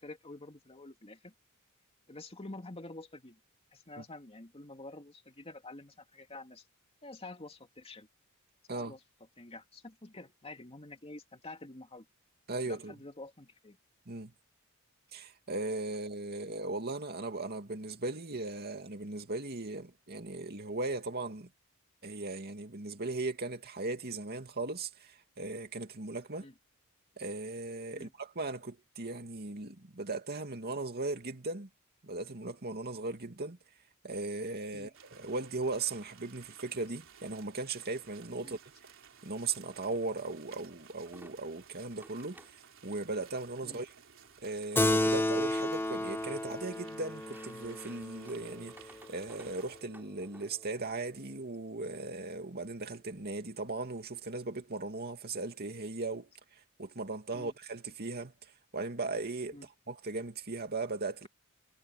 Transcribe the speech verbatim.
مختلف قوي برضه في الاول وفي الاخر. بس كل مره بحب اجرب وصفه جديده، بحس ان انا مثلا يعني كل ما بجرب وصفه جديده بتعلم مثلا حاجه كده عن نفسي. يعني ساعات وصفه بتفشل، ساعات اه وصفه بتنجح، بس مفيش مشكله عادي، المهم انك ايه استمتعت بالمحاوله. ده ايوه في حد طبعا. ذاته اصلا كفايه. مم. أه والله انا انا انا بالنسبه لي آه، انا بالنسبه لي يعني الهوايه طبعا هي يعني بالنسبه لي هي كانت حياتي زمان خالص. أه كانت الملاكمه. مم. أه مم. الملاكمه انا كنت يعني بداتها من وانا صغير جدا. بدات الملاكمه من وانا صغير جدا. أه مم. والدي هو اصلا اللي حببني في الفكره دي، يعني هو ما كانش خايف من النقطه دي ان هو مثلا اتعور او او او او الكلام ده كله. وبداتها من وانا مم. صغير. آه، بدات اول حاجه كان- كانت عاديه جدا، كنت في في ال يعني آه، رحت ال- الاستاد عادي و- آه، وبعدين دخلت النادي طبعا وشفت ناس بقى بيتمرنوها فسالت ايه هي و- واتمرنتها مم. ودخلت فيها. وبعدين بقى ايه مم. تعمقت جامد فيها بقى بدات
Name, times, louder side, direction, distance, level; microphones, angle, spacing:
voice 1, 0.0-1.3 2.1-3.4 3.7-6.6 7.0-8.1 8.7-9.0 9.4-12.1 12.6-13.8 26.4-26.5 27.9-28.1 34.7-34.9 38.4-38.6 43.6-43.8 57.3-57.5 59.5-59.7, left 2 dB, 30° left, 2.4 m, -48 dB
voice 2, 12.5-12.9 14.1-14.3 15.1-21.5 22.0-26.5 27.2-31.7 32.0-33.6 34.0-38.6 39.2-43.9 44.4-59.6 59.9-61.3, right 3 dB, 50° right, 2.5 m, -38 dB
sound 1, 34.9-49.8, right 7 dB, 65° right, 3.6 m, -57 dB
sound 2, 39.7-40.0 40.5-40.6 41.0-41.4 42.0-42.6 43.1-43.5 44.2-44.4 44.9-45.6 45.9-46.6 47.0-50.5, right 1 dB, 10° right, 5.7 m, -58 dB
Keyboard (musical), 44.8-49.6, left 1 dB, 10° left, 0.9 m, -32 dB
head